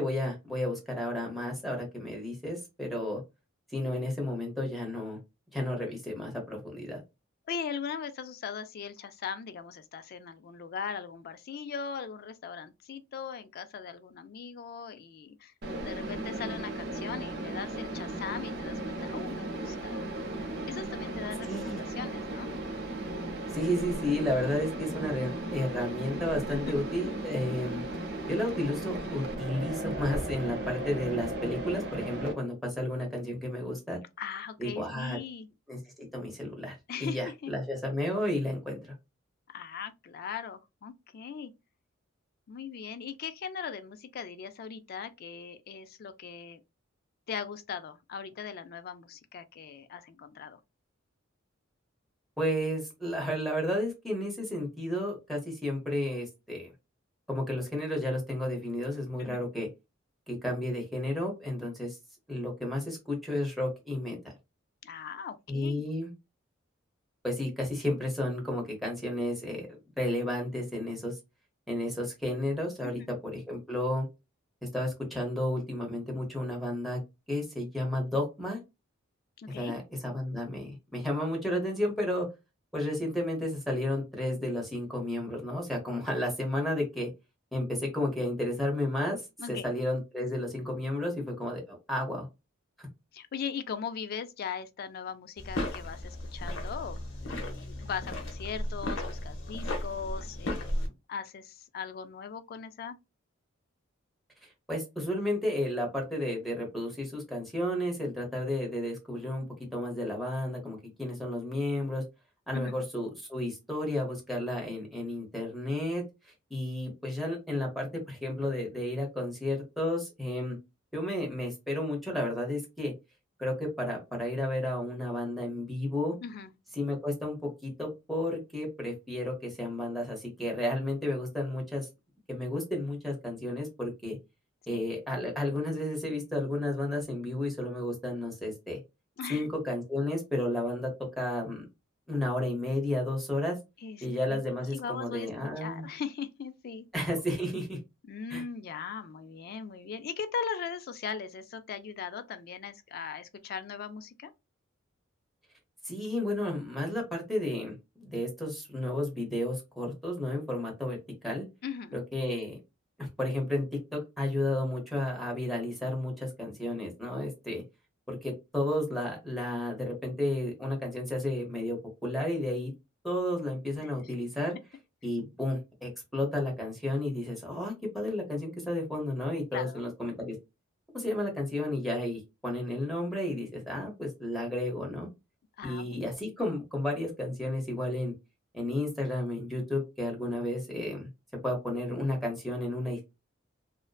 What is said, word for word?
Voy a voy a buscar ahora más, ahora que me dices, pero sí, no, en ese momento ya no ya no revisé más a profundidad. Oye, ¿alguna vez has usado así el Shazam? Digamos, estás en algún lugar, algún barcillo, algún restaurancito, en casa de algún amigo, y de repente sale una canción y le das el Shazam y te das cuenta, oh, me gusta. Esos también te dan Sí. recomendaciones, ¿no? Sí, sí, sí, la verdad es que es una re herramienta bastante útil, em, yo la utilizo utilizo más en la parte de las películas, por ejemplo, cuando pasa alguna canción que me gusta, Ah, okey, digo: "Ah, sí. necesito mi celular", y ya, la shazameo y la encuentro. Ah, claro, okey, muy bien. ¿Y qué género de música dirías ahorita que es lo que te ha gustado ahorita de la nueva música que has encontrado? Pues, la la verdad es que en ese sentido casi siempre, este, como que los géneros ya los tengo definidos, es muy Ujú. raro que que cambie de género, entonces, lo que más escucho es rock y metal. Ah, okey. Y pues sí, casi siempre son como que canciones, eh, relevantes en esos en esos géneros. Ujú. Ahorita, por ejemplo, estaba escuchando últimamente mucho una banda que se llama Dogma. Okey. Esa esa banda me me llama mucho la atención, pero, pues, recientemente se salieron tres de los cinco miembros, ¿no? O sea, como a la semana de que empecé como que a interesarme más, se Okey. salieron tres de los cinco miembros y fue como de, ah, guau. Oye, ¿y cómo vives ya esta nueva música que vas escuchando? ¿Vas a conciertos, buscas discos, em, haces algo nuevo con esa? Pues, usualmente, eh, la parte de de reproducir sus canciones, el tratar de de descubrir un poquito más de la banda, como que quiénes son los miembros, a lo Ujú. mejor su su historia, buscarla en en Internet. Y, pues, ya en la parte, por ejemplo, de de ir a conciertos, em, yo me me espero mucho, la verdad es que creo que para para ir a ver a una banda en vivo, Ujú. sí me cuesta un poquito, porque prefiero que sean bandas así que realmente me gustan muchas que me gusten muchas canciones, porque, Sí. eh, al algunas veces he visto algunas bandas en vivo y solo me gustan, no sé, este, cinco canciones, pero la banda toca, mm, una hora y media, dos horas, Y y ya las demás sí, es como vamos, voy a de, ah escuchar. Sí. sí. Mm, ya, muy bien, muy bien. ¿Y qué tal las redes sociales? ¿Eso te ha ayudado también a es a escuchar nueva música? Sí, bueno, más la parte de de estos nuevos videos cortos, ¿no?, en formato vertical. Ujú. Creo que, por ejemplo, en TikTok ha ayudado mucho a a viralizar muchas canciones, ¿no? Este, porque todos la la de repente una canción se hace medio popular y de ahí todos la empiezan a utilizar y pum, explota la canción y dices: "Ay, qué padre la canción que está de fondo", ¿no? Y todos en Claro. los comentarios: "¿Cómo se llama la canción?". Y ya ahí ponen el nombre y dices: "Ah, pues la agrego", ¿no? Ah, Y okey. así con con varias canciones igual en en Instagram, en YouTube, que alguna vez, eh, se pueda poner una canción en una hi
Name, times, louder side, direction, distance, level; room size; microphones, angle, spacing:
voice 1, 0.0-3.2 3.7-5.2 5.5-7.0 21.5-21.8 23.5-27.8 28.3-34.0 34.6-35.2 35.7-35.8 36.1-36.7 37.0-38.8 52.4-56.7 57.3-59.7 60.3-62.0 62.3-64.2 65.5-66.1 67.2-71.1 71.7-74.1 74.7-77.0 77.3-78.6 79.6-82.3 82.7-87.1 87.5-89.2 89.5-92.3 92.8-92.9 104.7-109.5 109.7-112.0 112.5-116.0 116.5-120.6 120.9-122.9 123.4-126.1 126.8-131.9 132.3-134.2 134.7-138.8 139.3-140.9 141.2-141.6 142.1-143.6 144.0-145.9 146.9-147.8 148.3-148.4 155.8-161.0 161.2-161.4 161.9-162.6 163.0-163.6 163.9-167.6 168.1-172.7 173.0-174.6 175.0-180.4 180.9-185.1 185.6-188.1 188.5-191.1 191.4-193.0, left 1 dB, ahead, 0.9 m, -32 dB
voice 2, 7.5-15.5 15.8-20.0 20.6-22.5 26.5-26.8 34.2-35.5 36.9-37.5 39.5-41.5 42.5-46.6 47.3-50.6 59.2-59.5 64.8-65.9 72.8-73.1 79.4-79.7 89.4-89.7 93.1-103.0 112.5-112.8 126.2-126.5 134.7-134.9 139.2-139.5 143.8-144.4 144.7-145.3 145.6-146.9 148.1-154.3 161.6-162.0 173.8-174.1 179.5-179.8 185.6-186.2, left 6 dB, 50° left, 0.3 m, -39 dB
Mechanisms, 15.6-32.3, right 1 dB, 55° right, 0.6 m, -36 dB
sound 1, 95.4-100.9, left 1 dB, 70° left, 0.7 m, -35 dB
2.5 x 2.1 x 2.3 m
head